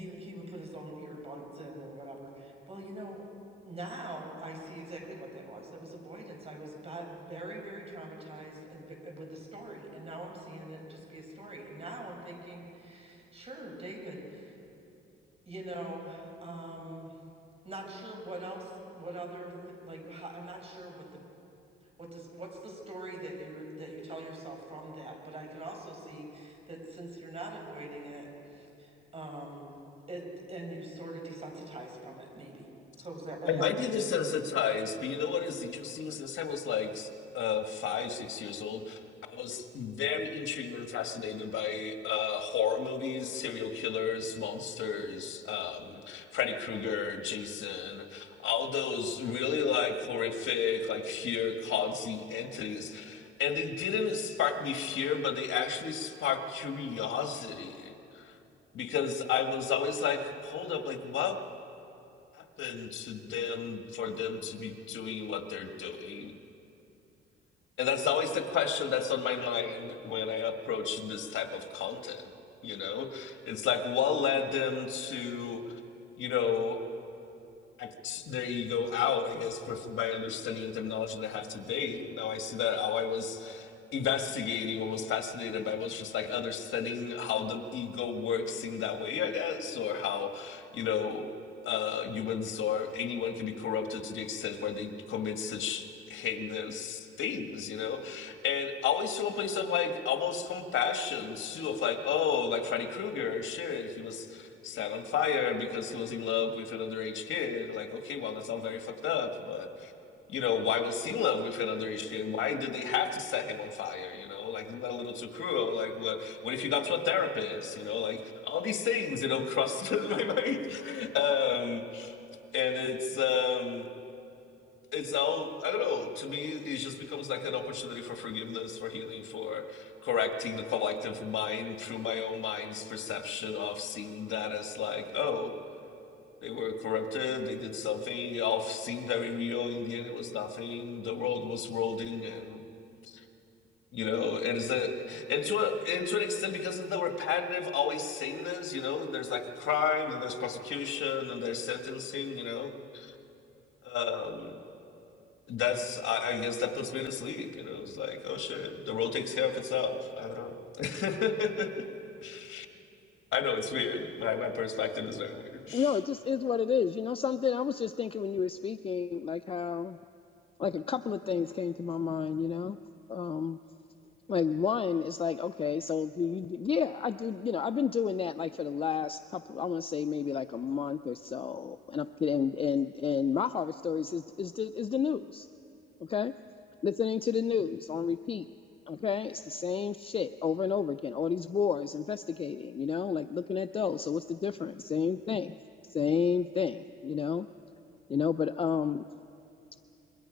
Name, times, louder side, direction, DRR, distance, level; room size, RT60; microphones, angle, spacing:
voice 1, 0.0-3.2 3.7-14.6 15.5-17.2 17.6-21.2 21.8-29.6 30.1-32.7 33.0-33.9, right 1 dB, 30° right, 2 dB, 5.2 m, -43 dB
voice 2, 33.5-37.1 37.3-39.0 39.3-58.3 58.7-61.4 62.3-66.4 67.8-72.3 72.6-75.8 76.2-76.8 77.8-91.3 91.6-109.9 110.3-122.2 122.5-123.9 124.9-135.5 136.4-142.6 143.0-143.2 143.9-153.1 153.8-154.5 155.5-161.8 162.2-162.7 163.3-165.9, left 7 dB, 75° left, 6 dB, 1.6 m, -32 dB
voice 3, 165.7-170.0 170.6-172.8 173.1-173.6 174.3-185.5 186.0-186.3 186.8-188.5 188.9-195.5 195.9-197.5 198.1-199.0, left 7 dB, 30° left, 13 dB, 0.4 m, -31 dB
26.5 x 22.5 x 5.2 m, 2.8 s
cardioid pair, 90°, 20 cm